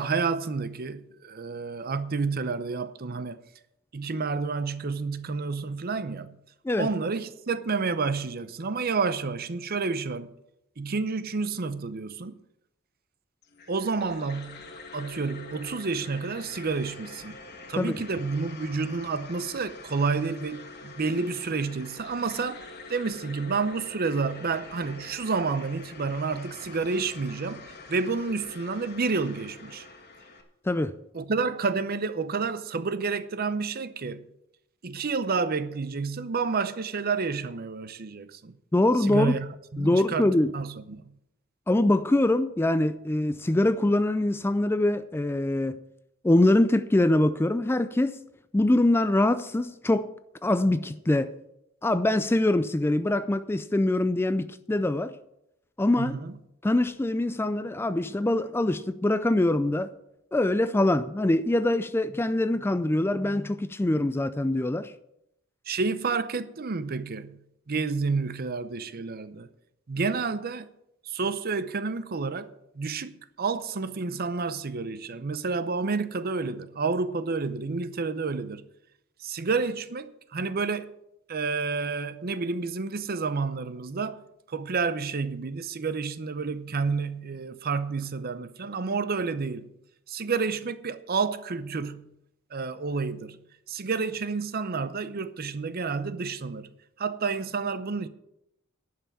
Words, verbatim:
hayatındaki e, aktivitelerde yaptığın hani iki merdiven çıkıyorsun, tıkanıyorsun falan ya. Evet. Onları hissetmemeye başlayacaksın ama yavaş yavaş. Şimdi şöyle bir şey var. İkinci, üçüncü sınıfta diyorsun. O zamandan atıyorum otuz yaşına kadar sigara içmişsin. Tabii, Tabii ki de bunu vücudun atması kolay değil ve belli bir süreç değil. Ama sen demişsin ki ben bu sürede ben hani şu zamandan itibaren artık sigara içmeyeceğim ve bunun üstünden de bir yıl geçmiş. Tabii. O kadar kademeli, o kadar sabır gerektiren bir şey ki iki yıl daha bekleyeceksin, bambaşka şeyler yaşamaya başlayacaksın. Doğru, doğru. Doğru söylüyorsun. Sonra. Ama bakıyorum yani e, sigara kullanan insanlara ve e, onların tepkilerine bakıyorum. Herkes bu durumdan rahatsız. Çok az bir kitle. Abi ben seviyorum sigarayı, bırakmak da istemiyorum diyen bir kitle de var. Ama hı hı. tanıştığım insanlara abi işte alıştık, bırakamıyorum da öyle falan. Hani ya da işte kendilerini kandırıyorlar. Ben çok içmiyorum zaten diyorlar. Şeyi fark ettin mi peki? Gezdiğin ülkelerde, şeylerde. Genelde sosyoekonomik olarak düşük alt sınıf insanlar sigara içer. Mesela bu Amerika'da öyledir. Avrupa'da öyledir. İngiltere'de öyledir. Sigara içmek hani böyle ee, ne bileyim bizim lise zamanlarımızda popüler bir şey gibiydi. Sigara içtiğinde böyle kendini e, farklı hissederdin falan. Ama orada öyle değil. Sigara içmek bir alt kültür e, olayıdır. Sigara içen insanlar da yurt dışında genelde dışlanır. Hatta insanlar bunun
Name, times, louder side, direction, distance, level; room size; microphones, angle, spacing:
voice 1, 0.0-3.4 3.9-6.4 6.8-10.3 10.8-12.4 13.7-17.4 17.7-29.9 31.1-34.3 34.8-38.5 39.0-39.5 39.7-41.0 56.0-56.4 65.7-69.5 69.9-70.7 71.0-72.5 72.8-78.6 79.2-80.9 81.3-89.7 90.1-92.1 92.5-93.4 93.7-96.7 97.0-98.1, right 4 dB, 45° right, 0.6 m, -30 dB
sound 1, 13.4-30.4, left 3 dB, 50° left, 1.6 m, -45 dB
voice 2, 30.7-31.0 38.7-39.4 39.8-40.5 41.7-45.8 46.2-48.2 48.5-50.1 50.4-51.3 51.8-55.1 55.8-56.2 56.6-59.9 60.3-64.9, left 1 dB, 10° left, 0.3 m, -24 dB
11.0 x 5.8 x 8.6 m
head